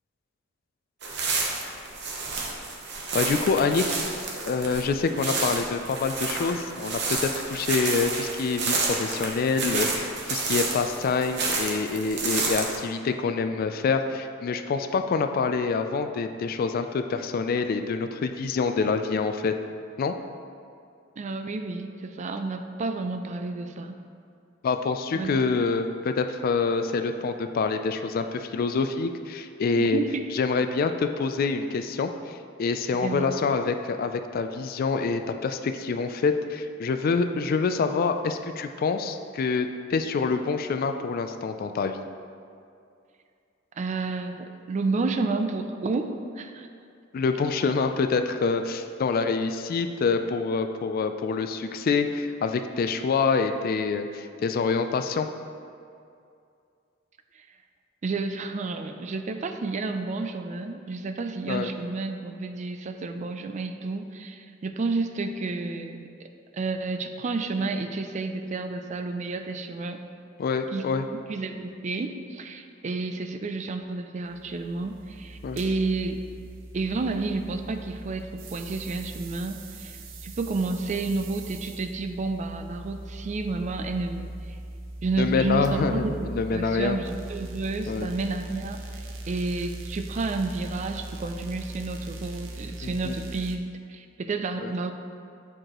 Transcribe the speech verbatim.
Bah, du coup, Annick, euh, je sais qu'on a parlé de pas mal de choses. On a peut-être touché euh, tout ce qui est vie professionnelle, euh, tout ce qui est pastime et, et, et- et activités qu'on aime faire. Mais je pense pas qu'on a parlé avant des, des choses un peu personnelles et de notre vision de la vie en fait. Non? Ah oui, oui, c'est ça. On n'a pas vraiment parlé de ça. Bah, penses-tu On- que peut-être euh, c'est le temps de parler des choses un peu philosophiques et j'aimerais bien te poser une question et c'est en Dis-moi. relation avec, avec ta vision et ta perspective en fait. Je veux, je veux savoir, est-ce que tu penses que tu es sur le bon chemin pour l'instant dans ta vie? Euh, le bon chemin pour où? Le bon chemin peut-être euh, dans la réussite, euh, pour, euh, pour, euh, pour le succès, avec tes choix et tes, tes orientations. Je je sais pas s'il y a un bon chemin. Je sais pas s'il y a un Ouais. chemin qu'on peut dire ça c'est le bon chemin et tout. Je pense juste que euh, tu prends un chemin et tu essayes de faire de ça le meilleur des chemins Ouais, qui ouais, le plus écouté. Et c'est ce que je suis en train de faire actuellement. ouais. Et, et dans la vie, je pense pas qu'il faut être pointé sur un chemin. Tu peux commencer une route et tu te dis, bon, bah, la route, si vraiment elle ne, je Ne ne, je mène ne sens pas à, cette ne mène à rien. motivation, je suis pas heureuse, Ouais. ça mène à rien. Et tu prends un virage, tu continues sur une autre route, sur une autre piste. Peut-être la, Ouais. la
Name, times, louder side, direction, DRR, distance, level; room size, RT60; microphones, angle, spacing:
sound 1, 1.0-12.8, right 3 dB, 60° right, 0.9 m, -30 dB
voice 1, 3.1-4.0 4.5-19.6 20.0-20.1 24.6-30.0 30.3-42.0 47.1-55.3 61.5-61.7 70.4-71.1 75.4-75.6 85.2-87.0 87.9-88.1 92.8-93.2 94.6-94.7, left 4 dB, 50° left, 7 dB, 0.3 m, -26 dB
voice 2, 21.2-24.0 25.1-25.4 29.8-30.3 33.0-33.3 43.8-46.7 57.4-57.5 58.0-66.1 66.5-70.0 70.7-70.9 71.1-76.2 76.7-84.3 85.0-86.3 86.5-93.6 93.9-94.9, right 3 dB, 40° right, 7 dB, 0.4 m, -30 dB
sound 2, 74.2-93.6, right 1 dB, 90° right, 0.6 m, -40 dB
8.7 x 4.6 x 3.0 m, 2.4 s
head